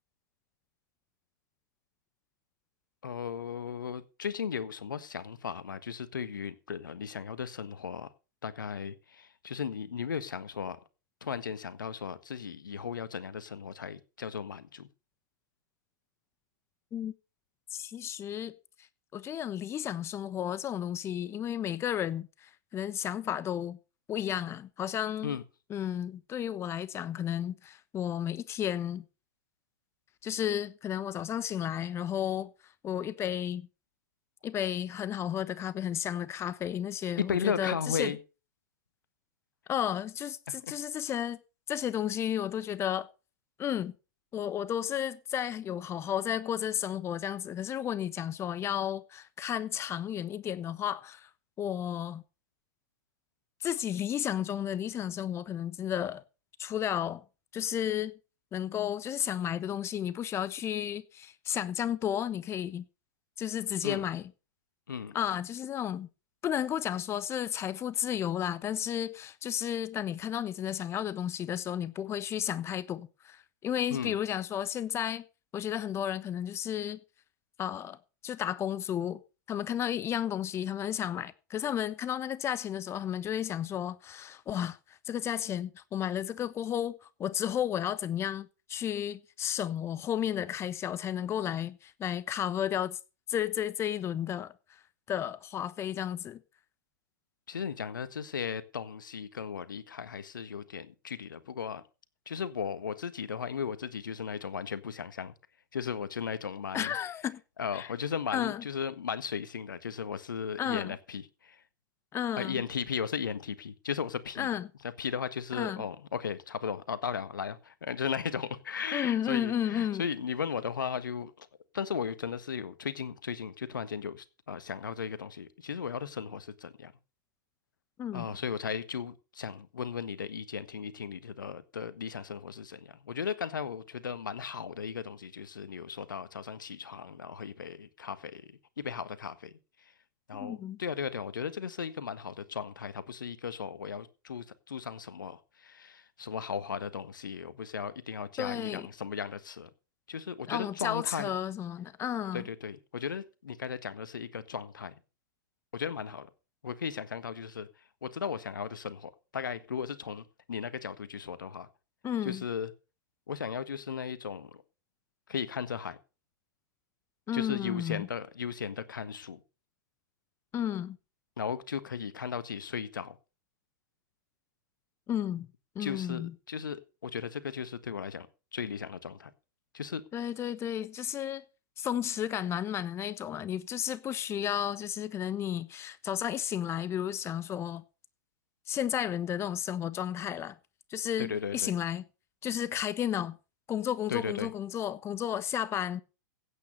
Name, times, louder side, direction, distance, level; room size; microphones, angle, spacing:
voice 1, 3.0-8.1 8.4-10.8 11.2-14.9 25.2-25.4 37.2-38.2 40.5-40.8 63.8-64.0 64.9-65.1 73.9-74.2 97.5-101.8 102.3-105.3 105.7-106.9 107.6-111.6 112.4-114.5 115.0-121.5 121.7-126.9 128.1-138.5 138.8-139.5 140.3-149.7 150.1-151.3 152.3-154.9 155.7-156.3 156.6-157.7 158.0-161.7 162.2-162.7 163.3-164.5 165.3-166.0 167.3-169.4 171.4-173.1 175.8-178.3 178.5-179.3 179.7-180.0 191.2-191.7 194.1-194.5, left 7 dB, 75° left, 1.5 m, -36 dB
voice 2, 17.7-18.5 19.1-23.8 24.1-25.4 25.7-29.0 30.2-32.5 32.8-33.7 34.4-38.1 39.7-41.4 41.7-43.1 43.6-43.9 44.3-51.3 51.6-52.2 53.6-56.2 56.6-57.2 57.5-58.1 58.5-62.9 63.4-64.3 65.1-66.1 66.4-75.2 75.5-77.0 77.6-78.0 78.2-79.2 79.5-93.0 93.3-94.8 95.1-96.4 106.7-107.4 107.7-107.9 108.3-108.6 110.6-110.9 112.1-112.6 114.4-114.7 115.5-115.8 118.9-120.0 128.0-128.4 140.3-140.8 148.4-148.9 150.5-152.4 162.0-162.4 167.3-168.1 170.5-171.0 175.1-175.5 175.7-176.3 180.1-181.4 181.8-187.8 188.7-190.6 190.9-192.0 192.4-193.4 193.7-196.0, left 10 dB, 25° left, 1.1 m, -33 dB
16.0 x 9.0 x 5.4 m
figure-of-eight pair, 105°, 11 cm